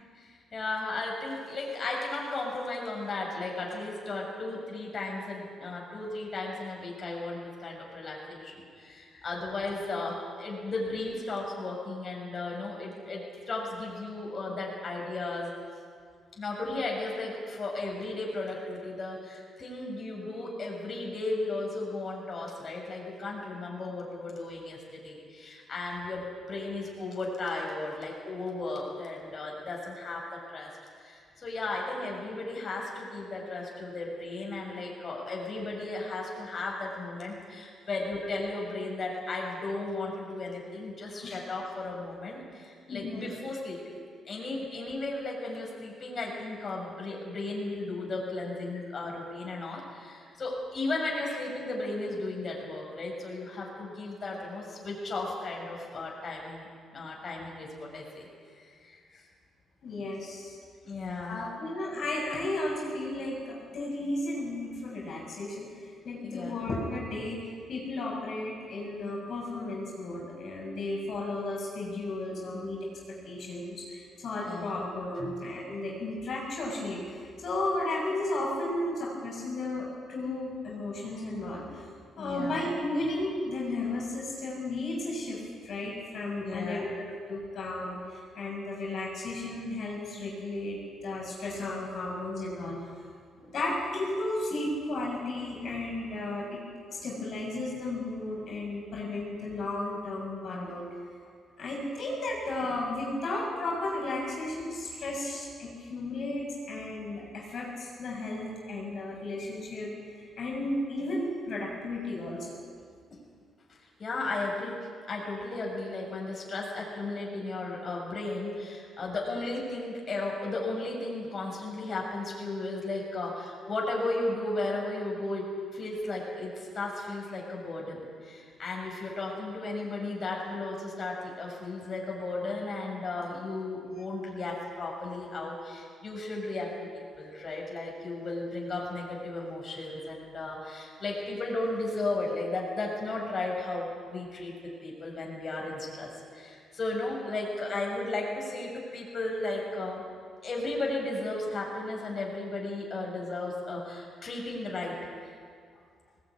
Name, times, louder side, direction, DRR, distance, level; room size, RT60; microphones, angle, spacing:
voice 1, 0.1-15.5 16.3-30.7 31.0-43.8 44.2-58.3 58.6-59.2 60.8-61.5 66.2-66.6 74.4-74.8 75.2-75.3 82.1-82.6 86.4-86.9 113.1-113.2 113.7-114.8 115.1-125.4 125.7-150.0 150.4-155.4, left 2 dB, 40° left, -2 dB, 6.5 m, -35 dB
voice 2, 42.9-43.3 59.8-60.6 61.3-81.9 82.2-92.8 93.4-96.6 96.9-100.8 101.6-112.6, left 2 dB, 60° left, -3 dB, 6.3 m, -34 dB
19.5 x 19.0 x 9.6 m, 2.1 s
cardioid pair, 90°, 0 cm